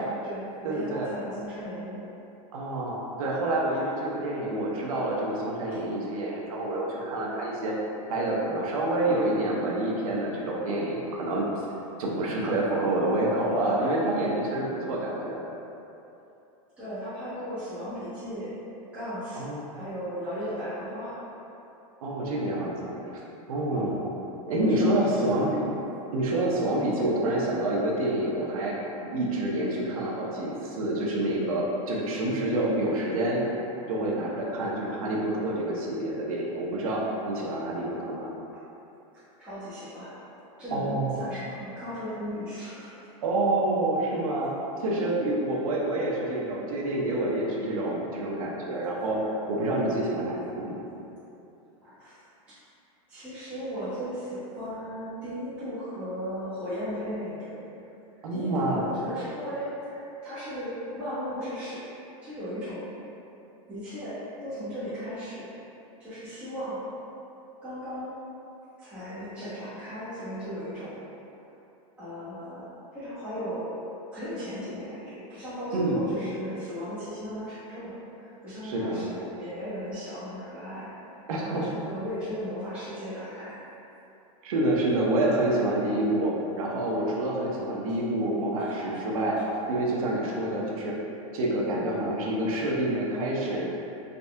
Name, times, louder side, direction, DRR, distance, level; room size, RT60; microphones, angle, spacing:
voice 1, 0.0-2.0 16.8-18.5 18.9-19.4 19.7-21.1 23.7-23.8 24.6-25.5 39.4-40.1 40.6-43.1 51.8-52.2 52.5-52.6 53.1-57.6 58.1-61.8 62.2-62.9 63.7-65.5 66.0-66.8 67.6-68.1 68.8-71.0 72.0-73.8 74.1-80.9 81.3-83.6, equal, 5° right, -16 dB, 1.1 m, -36 dB
voice 2, 0.6-1.1 2.5-7.7 8.1-11.4 12.0-15.5 19.4-19.7 22.0-22.9 23.5-24.1 24.5-25.6 26.1-33.5 33.9-38.3 40.7-41.1 43.2-44.5 44.8-50.8 58.2-58.8 75.7-76.1 78.6-79.1 81.3-81.6 84.4-89.4 89.7-91.0 91.3-93.6, right 1 dB, 75° right, -3 dB, 0.8 m, -27 dB
3.9 x 2.7 x 3.4 m, 2.9 s
supercardioid pair, 160°, 18 cm